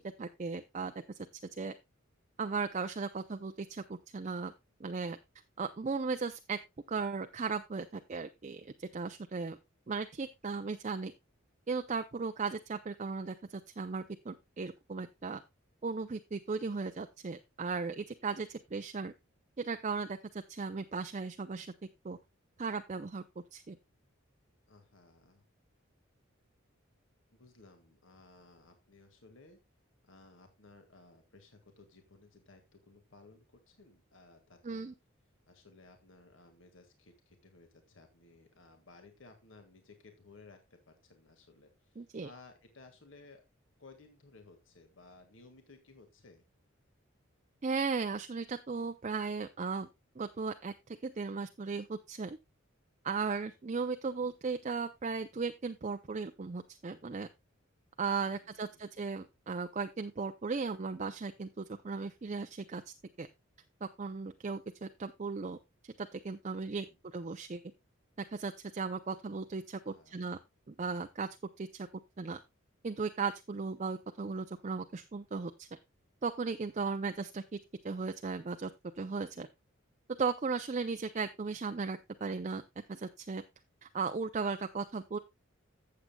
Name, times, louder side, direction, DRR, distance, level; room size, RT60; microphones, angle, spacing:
voice 1, 0.2-1.2 1.6-1.8 2.4-4.5 4.8-5.2 5.6-6.6 6.9-9.6 9.9-11.1 11.7-15.4 15.8-19.1 19.6-21.7 22.0-22.2 22.6-23.2 23.5-23.8 34.6-34.9 42.0-42.3 47.6-49.9 50.2-52.4 53.0-57.3 58.0-62.8 63.2-63.3 63.8-65.6 65.8-67.6 68.3-70.4 70.7-71.3 71.6-71.9 72.2-72.4 72.8-75.7 76.2-77.4 77.8-78.7 79.0-79.5 80.2-82.6 82.9-83.4 83.8-85.2, right 4 dB, 35° right, 7 dB, 0.4 m, -36 dB
voice 2, 24.7-25.5 27.3-29.6 30.0-34.9 35.5-43.4 43.8-46.4 58.2-59.0 66.7-67.0 69.6-70.3, left 3 dB, 65° left, 5 dB, 1.8 m, -58 dB
14.5 x 7.6 x 2.2 m, 0.22 s
head